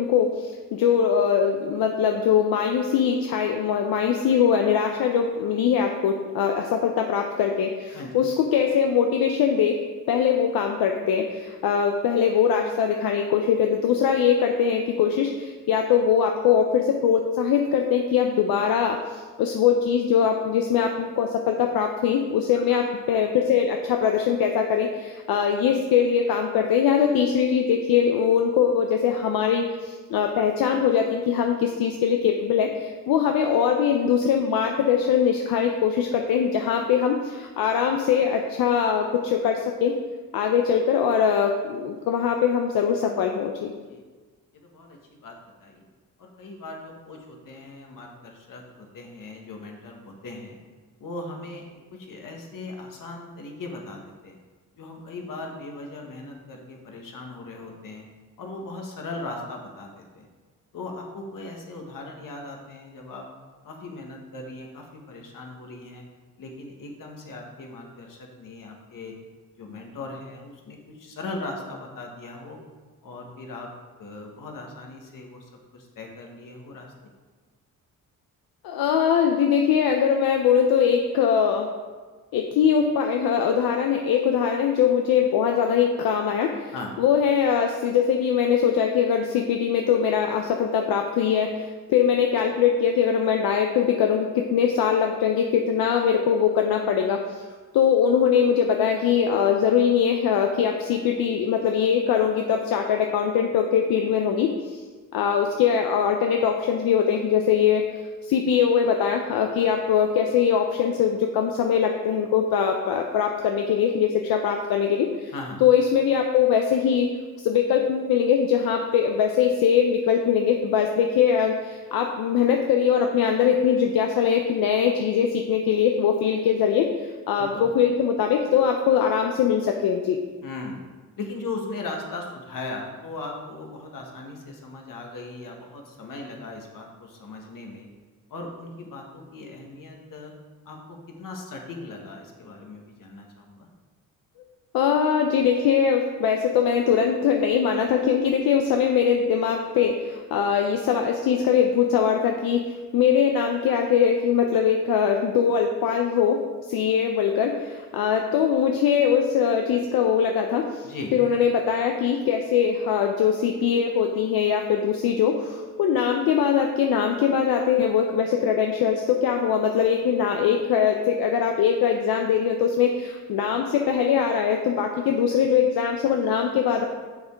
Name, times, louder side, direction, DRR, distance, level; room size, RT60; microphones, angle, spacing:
voice 1, 0.0-9.8 10.1-39.9 40.3-43.7 78.6-81.7 82.3-97.2 97.7-104.8 105.1-107.9 108.2-115.3 115.6-117.1 117.4-130.2 144.7-156.4 156.7-176.8, left 8 dB, 85° left, 3 dB, 0.7 m, -22 dB
voice 2, 44.5-45.8 46.2-50.6 51.0-51.6 51.9-54.4 54.8-58.1 58.4-60.3 60.7-63.3 63.6-66.0 66.4-69.1 69.6-72.6 73.0-73.7 74.0-76.9 86.7-86.9 115.3-115.6 127.4-127.6 130.4-130.8 131.2-137.9 138.3-140.3 140.6-143.7 160.8-161.1, left 3 dB, 65° left, 1 dB, 1.7 m, -38 dB
6.7 x 6.6 x 4.6 m, 1.4 s
cardioid pair, 75°, 35 cm